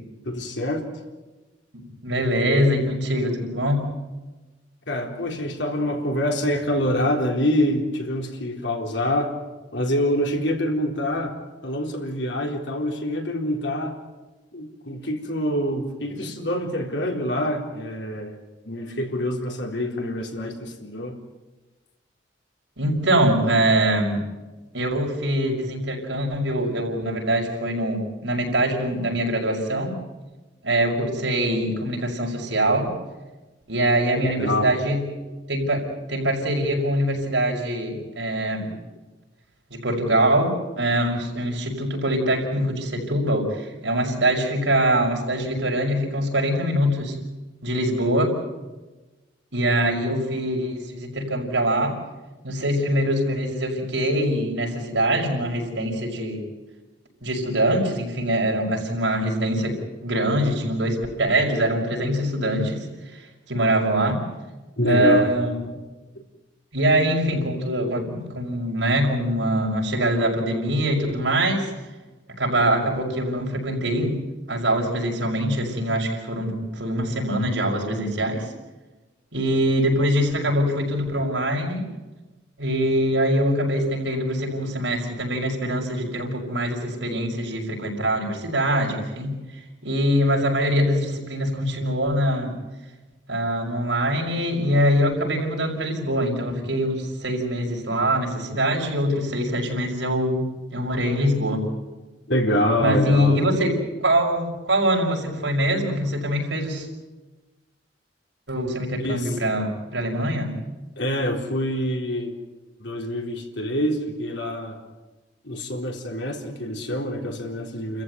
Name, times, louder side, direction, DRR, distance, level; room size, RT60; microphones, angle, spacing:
voice 1, 0.3-0.9 4.9-9.3 9.7-11.3 11.6-14.0 14.5-18.4 18.6-21.2 34.2-34.7 64.8-65.3 102.3-103.4 109.0-109.4 111.0-112.4 112.8-114.8 115.4-118.0, left 1 dB, 70° left, 2 dB, 3.9 m, -26 dB
voice 2, 1.7-3.8 22.8-24.2 24.7-29.9 30.6-32.9 33.7-35.0 35.5-38.7 39.7-47.2 47.6-48.3 49.5-51.9 52.4-56.4 57.2-59.7 60.0-62.9 63.1-63.2 63.5-64.2 64.8-65.6 66.7-71.7 72.4-74.2 74.5-78.5 79.3-81.9 82.6-89.4 89.8-92.5 93.3-101.6 102.8-103.7 104.0-106.9 108.5-110.5, right 1 dB, 85° right, 0 dB, 6.0 m, -23 dB
29.5 x 14.5 x 9.4 m, 1.2 s
head